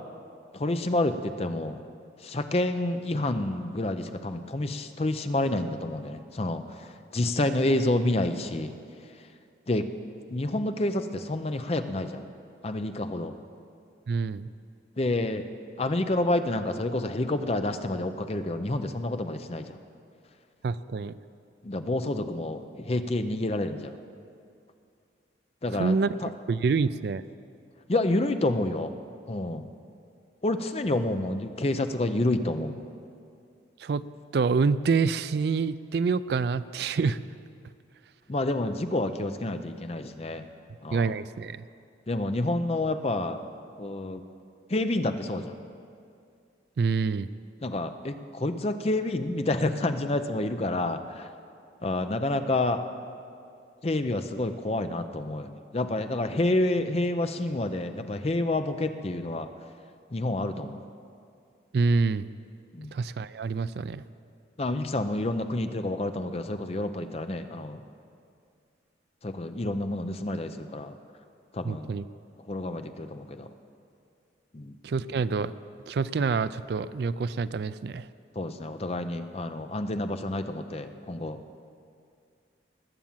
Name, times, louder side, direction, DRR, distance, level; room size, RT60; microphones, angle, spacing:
voice 1, 0.5-1.8 2.2-8.7 9.7-9.9 10.3-12.2 12.6-13.3 15.0-15.5 15.8-19.8 21.6-23.9 25.6-26.3 27.9-28.9 29.3-29.7 30.4-32.8 38.3-40.5 40.8-41.2 42.1-43.4 43.8-44.2 44.7-45.6 47.6-51.3 51.8-52.9 53.8-59.5 60.1-60.8 62.7-62.9 64.6-67.8 69.2-70.9 71.5-71.9 72.5-73.5 74.5-74.8 78.4-81.4, left 2 dB, 35° left, 8 dB, 0.6 m, -29 dB
voice 2, 14.1-14.5 20.6-21.1 25.8-26.1 26.5-27.2 33.8-34.0 34.3-37.2 40.9-41.6 46.8-47.3 61.7-62.3 62.9-64.0 71.6-72.0 74.8-75.5 75.9-78.1, right 4 dB, 60° right, 15 dB, 0.3 m, -26 dB
19.5 x 7.3 x 7.3 m, 2.4 s
head